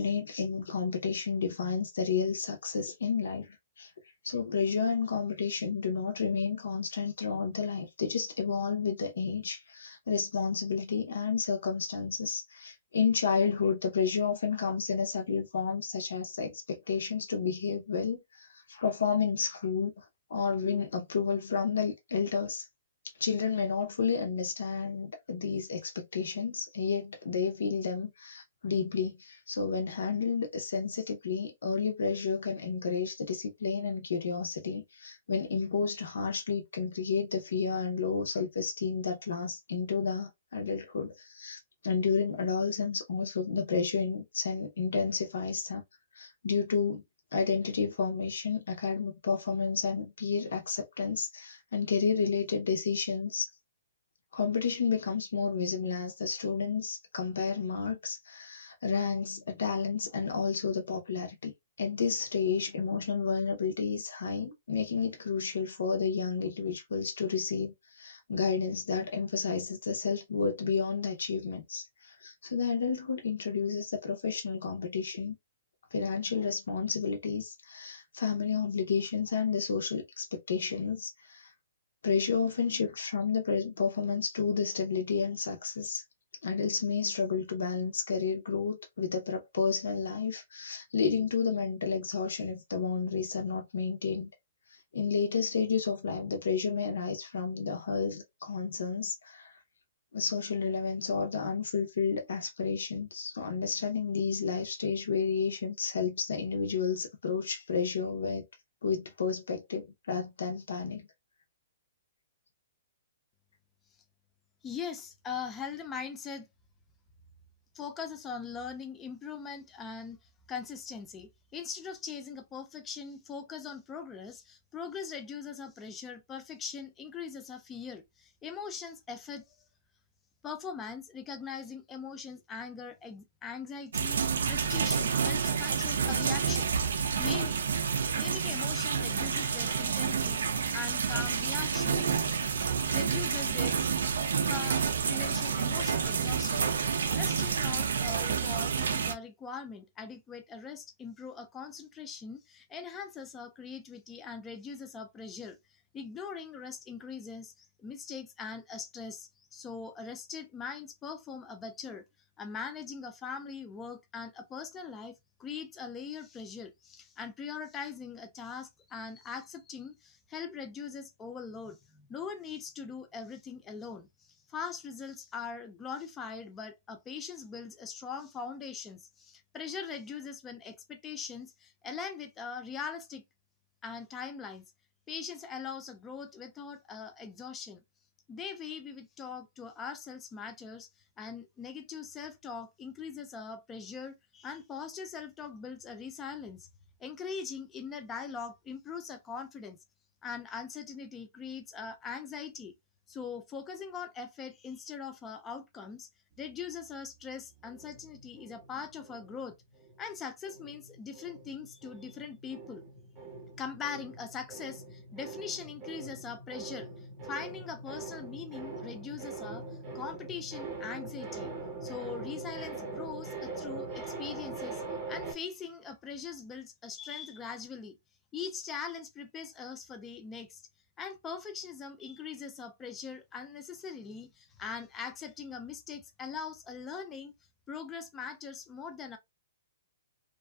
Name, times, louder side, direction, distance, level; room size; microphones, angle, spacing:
voice 1, 0.0-3.9 4.2-22.7 23.2-45.8 46.2-47.0 47.3-53.5 54.3-61.5 61.8-75.3 75.9-81.5 82.0-86.0 86.4-94.3 94.7-99.5 100.1-108.4 108.8-111.0, left 6 dB, 85° left, 0.6 m, -31 dB
voice 2, 114.6-116.5 117.7-120.2 120.5-129.6 130.4-134.2 134.5-136.7 137.2-137.6 138.2-140.4 140.7-142.2 142.9-143.8 144.4-146.7 147.1-155.6 155.9-162.0 162.4-174.1 174.5-183.2 183.8-184.7 185.1-187.8 188.3-190.9 191.2-196.7 197.0-199.8 200.2-202.7 203.1-206.1 206.4-209.6 210.0-212.8 213.6-219.6 219.9-221.5 221.8-224.8 225.1-228.0 228.3-230.6 231.0-237.3 237.7-239.2, left 6 dB, 10° left, 0.3 m, -41 dB
sound 1, 133.9-149.1, right 6 dB, 85° right, 0.4 m, -29 dB
sound 2, 207.6-210.2 210.5-225.3, right 3 dB, 15° right, 0.7 m, -42 dB
2.6 x 2.3 x 2.2 m
hypercardioid pair, 180°, 0 cm